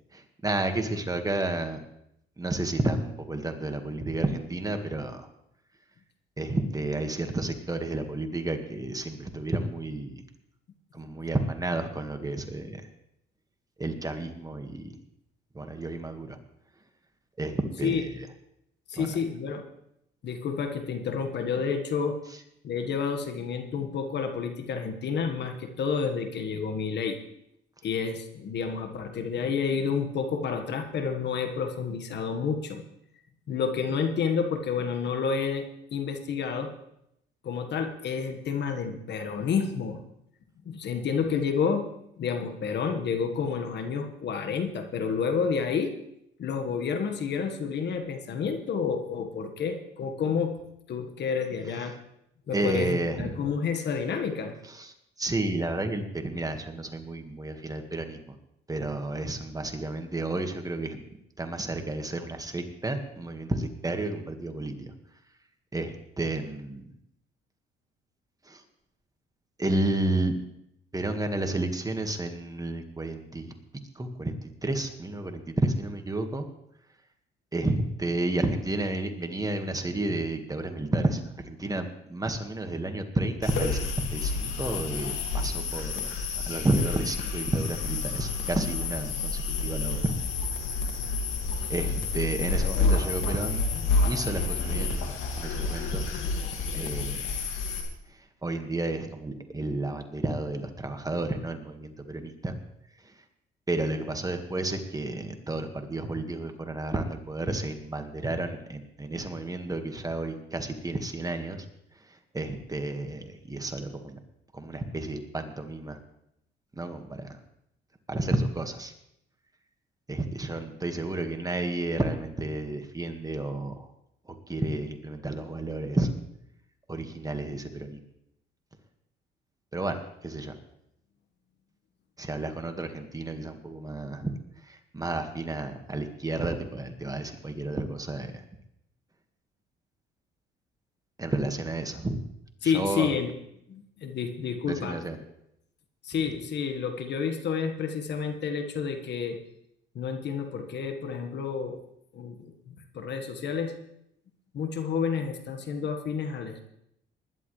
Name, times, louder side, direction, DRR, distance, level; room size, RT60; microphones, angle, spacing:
voice 1, 0.1-1.8 2.4-5.3 6.4-10.2 10.9-12.8 13.8-14.9 15.5-16.4 17.4-18.3 18.9-19.1 51.7-51.9 52.5-53.4 54.7-58.2 58.7-61.0 61.4-64.9 65.7-67.0 68.5-68.6 69.6-70.4 70.9-73.5 74.0-76.5 77.5-86.1 86.5-90.1 91.7-93.7 94.0-95.1 95.4-96.0 96.7-97.4 98.1-102.6 103.0-103.1 103.7-111.7 112.0-114.2 114.5-116.0 116.7-117.4 118.1-118.9 120.1-123.9 124.3-126.1 126.9-128.0 129.7-130.5 132.2-138.4 141.2-142.2 142.6-143.1 144.6-145.2, right 2 dB, 20° right, 6 dB, 1.8 m, -31 dB
voice 2, 18.9-19.6 20.2-22.2 22.6-27.2 27.8-32.8 33.5-36.7 37.4-40.0 40.7-41.9 42.2-46.0 46.4-50.5 50.9-51.9 52.5-54.6 142.6-143.3 143.7-145.0 146.0-149.4 150.0-151.8 152.1-153.7 154.5-156.7, left 6 dB, 60° left, 7 dB, 1.6 m, -30 dB
sound 1, 83.4-97.8, left 3 dB, 85° left, 2.2 m, -29 dB
20.5 x 11.0 x 3.3 m, 0.77 s
supercardioid pair, 75°, 20 cm